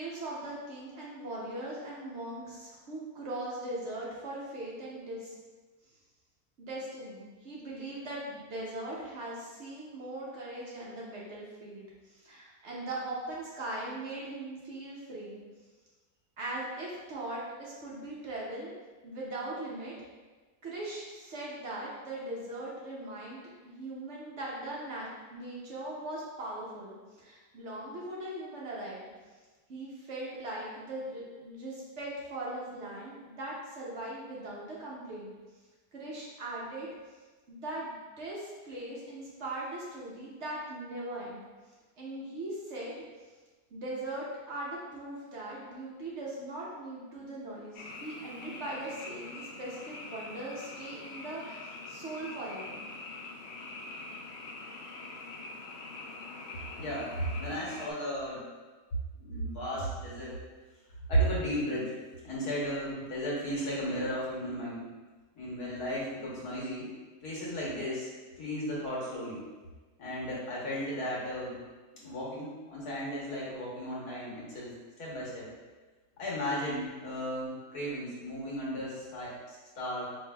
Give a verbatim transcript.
Tales of the king and warriors and monks who crossed desert for faith and des- destiny. He believed that desert has seen more courage than the battlefield, and the open sky made him feel free, as if thought is could be travel without limit. Krish said that the desert reminded human that the nat- nature was powerful long before the human arrived. He felt like the re- respect for his land that survived without the complaint. Krish added that this place inspired a story that never ends. And he said, deserts are the proof that beauty does not need to the noise. He ended by the saying specific wonders stay in the soul forever. Yeah, when I saw the vast desert, I took a deep breath and said, uh, desert feels like a mirror of human mind. I mean, when life looks noisy, places like this cleans the thought slowly. And uh, I felt that uh, walking on sand is like walking on time itself, step by step. I imagined uh, cravings moving under sky, star,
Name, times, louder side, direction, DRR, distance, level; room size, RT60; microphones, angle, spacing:
voice 1, 0.0-5.3 6.6-11.9 12.1-15.4 16.4-18.7 19.0-19.9 20.6-29.0 29.7-35.3 35.9-36.9 37.5-41.4 42.0-42.9 43.7-51.6 51.9-52.8, right 1 dB, 55° right, -5 dB, 0.9 m, -40 dB
Frog, 47.7-57.9, left 3 dB, 65° left, 0.6 m, -44 dB
voice 2, 56.8-58.4 59.1-60.4 61.1-61.9 62.2-64.9 65.3-66.9 67.2-69.4 70.0-71.6 72.0-75.5 76.2-80.1, equal, 85° left, -6 dB, 1.7 m, -34 dB
5.1 x 3.2 x 2.2 m, 1.3 s
omnidirectional pair, 1.6 m